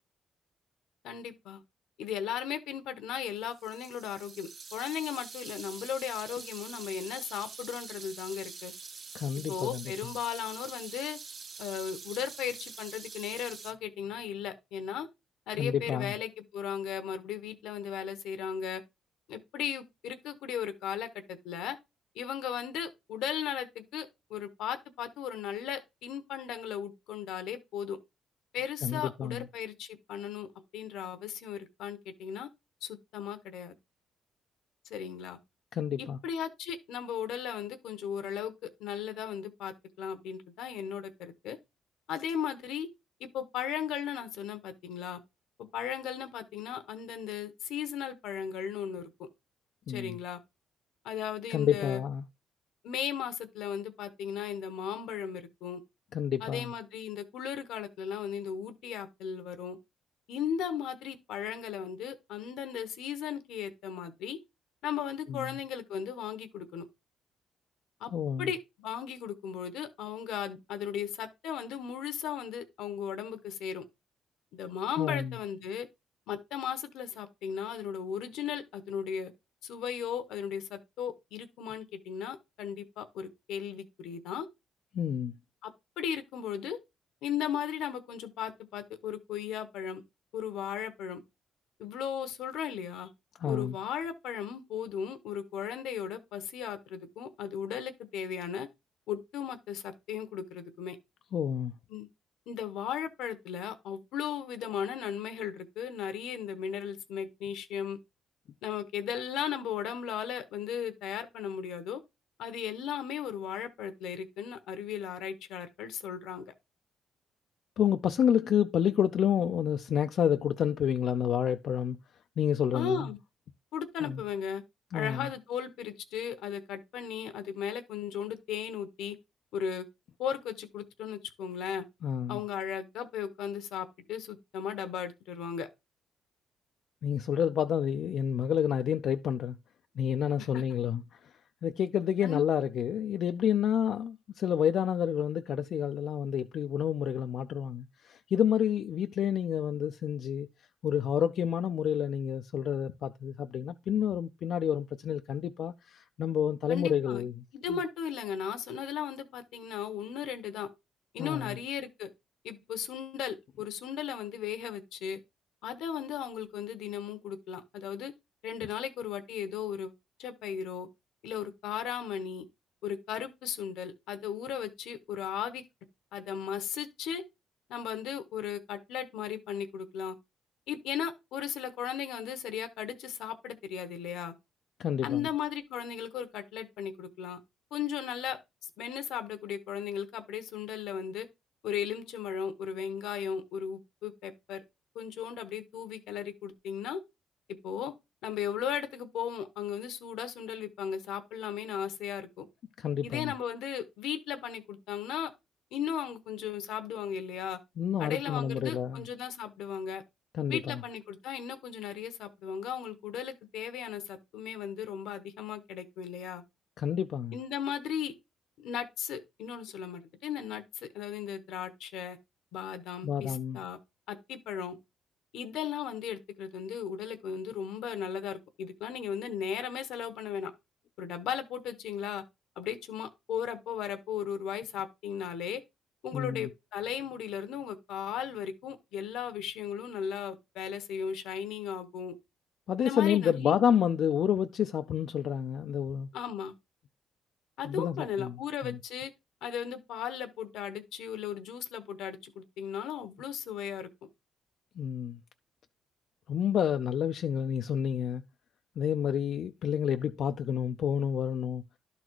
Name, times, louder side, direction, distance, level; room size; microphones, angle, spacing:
voice 1, 1.0-1.6 2.0-8.7 9.5-11.2 11.6-15.1 15.5-18.8 19.3-21.8 22.1-28.0 28.5-30.5 30.7-32.5 32.8-33.7 34.9-35.4 36.0-41.6 42.1-42.9 43.2-45.2 45.6-49.3 49.9-50.4 51.0-52.0 52.8-55.8 56.4-59.8 60.3-64.4 64.8-66.9 68.0-68.1 68.4-73.8 74.5-75.9 76.3-79.3 79.6-84.5 85.6-86.8 87.2-90.0 90.3-91.2 91.8-93.1 93.4-98.7 99.1-101.0 101.9-102.1 102.5-108.0 108.6-112.0 112.4-116.5 118.4-118.5 122.7-123.2 123.7-124.6 124.9-129.2 129.5-129.9 130.2-131.8 132.3-135.7 140.4-140.5 142.2-142.4 156.7-157.2 157.5-160.7 161.1-162.1 162.4-165.2 165.6-168.1 168.4-169.9 170.2-170.9 171.2-172.4 172.8-175.6 176.1-177.2 177.7-180.2 180.7-184.3 185.0-187.4 187.7-188.4 188.8-191.3 191.6-194.6 194.9-197.0 197.6-197.9 198.2-202.5 203.0-205.3 205.7-207.6 208.0-210.0 210.5-216.4 217.3-218.1 218.6-222.2 222.5-223.8 224.1-224.8 225.3-230.5 231.0-232.2 232.6-235.6 236.0-242.1 242.8-243.6 246.1-246.5 247.6-249.1 249.4-253.9, left 8 dB, 90° left, 1.0 m, -36 dB
sound 1, 3.4-13.7, right 5 dB, 55° right, 1.3 m, -46 dB
voice 2, 9.1-9.9 15.6-16.1 28.8-29.4 35.7-36.2 49.9-50.2 51.5-52.2 56.1-56.7 65.3-65.6 68.1-68.5 75.0-75.4 84.9-85.3 93.4-93.8 101.3-101.7 117.8-122.0 122.4-123.1 124.0-124.2 124.9-125.3 132.0-132.4 137.0-139.6 140.0-150.5 150.8-157.4 157.7-157.8 161.2-161.6 184.8-185.3 202.8-203.3 207.8-209.1 210.3-210.8 216.8-217.3 223.0-223.6 236.1-236.5 242.7-246.1 247.6-248.4 248.6-248.8 254.8-255.2 256.3-258.2 258.8-261.6, left 9 dB, 65° left, 0.4 m, -29 dB
11.5 x 4.0 x 4.6 m
cardioid pair, 90°, 0 cm